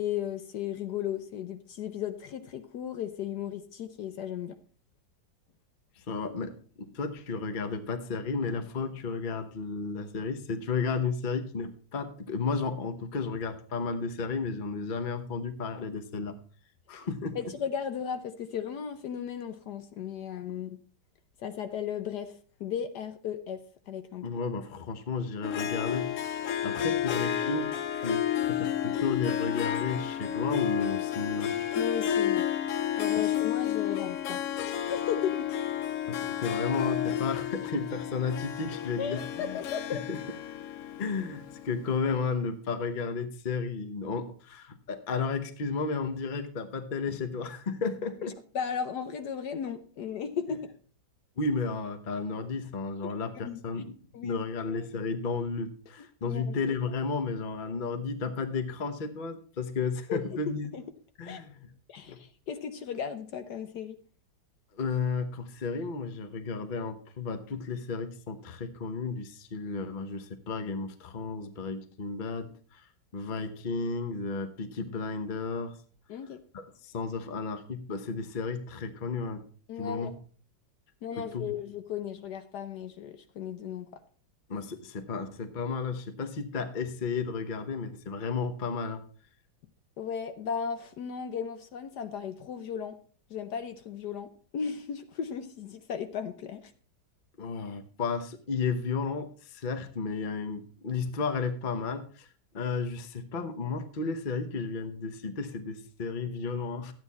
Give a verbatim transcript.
Et euh, c'est rigolo, c'est des petits épisodes très très courts et c'est humoristique et ça j'aime bien. Ça, mais toi, tu regardes pas de série, mais la fois où tu regardes la série, c'est tu regardes une série qui n'est pas. Moi, j'en- en tout cas, je regarde pas mal de séries, mais j'en ai jamais entendu parler de celle-là. Et tu regarderas parce que c'est vraiment un phénomène en France. Mais euh, ça s'appelle euh, Bref, B R E F avec un point. Ouais, bah, franchement, j'irai regarder. Après, pour les films, tu préfères plutôt les regarder chez toi ou au cinéma? Non, au cinéma. Genre, euh, chez moi, je n'arrive pas. T'es vraiment, t'es pas une personne atypique, je vais dire. Parce que quand même, hein, ne pas regarder de série, non. Alors, excuse-moi, mais on dirait que t'as pas de télé chez toi. Bah alors, en vrai de vrai, non. Mais- Oui, mais euh, t'as un ordi, hein, genre là, Oui, personne ne oui. regarde les séries dans le, dans une Non. télé vraiment, mais genre un ordi, t'as pas d'écran chez toi, parce que c'est un peu bizarre. Qu'est-ce que tu regardes, toi, comme série? Euh, comme série, moi j'ai regardé un peu bah, toutes les séries qui sont très connues, du style, euh, bah, je sais pas, Game of Thrones, Breaking Bad, Vikings, euh, Peaky Blinders, Ok. Sons of Anarchy, bah, c'est des séries très connues, hein, Ouais, du ouais. moment Non, que non, tout. je, je connais, je regarde pas, mais je, je connais deux noms, quoi. Moi, c'est c'est pas, c'est pas mal, hein. Je sais pas si tu as essayé de regarder, mais c'est vraiment pas mal, hein. Ouais, bah pff, non, Game of Thrones, ça me paraît trop violent. J'aime pas les trucs violents. Du coup, je me suis dit que ça allait pas me plaire. Oh, pas- il est violent, certes, mais il y a une- l'histoire, elle est pas mal. Euh, je sais pas, moi, toutes les séries que je viens de citer, c'est des séries violentes.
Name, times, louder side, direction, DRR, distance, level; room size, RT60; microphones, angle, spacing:
voice 1, 0.0-4.6 17.3-20.8 21.4-22.3 22.6-23.6 23.9-24.3 31.7-32.5 33.0-34.4 34.9-35.5 39.0-40.0 48.5-50.7 53.0-53.1 53.4-53.8 54.1-54.4 56.3-56.6 60.1-60.8 61.3-61.4 61.9-64.0 76.1-76.4 79.7-80.1 81.0-83.9 90.0-93.0 93.3-96.7, left 8 dB, 65° left, 9 dB, 1.2 m, -35 dB
voice 2, 6.0-6.6 6.9-16.4 16.9-17.4 24.2-26.4 26.6-31.6 33.1-33.3 36.1-39.6 39.9-40.2 41.0-48.3 51.4-54.0 54.2-60.7 61.2-61.7 62.1-62.2 64.7-72.9 73.1-75.8 76.5-79.4 79.8-80.1 81.2-81.5 84.5-89.0 97.4-102.3 102.5-106.9, left 4 dB, 35° left, 8 dB, 0.8 m, -33 dB
Harp, 25.4-41.9, left 10 dB, 80° left, 0.7 m, -31 dB
12.5 x 8.8 x 4.1 m, 0.42 s
omnidirectional pair, 2.1 m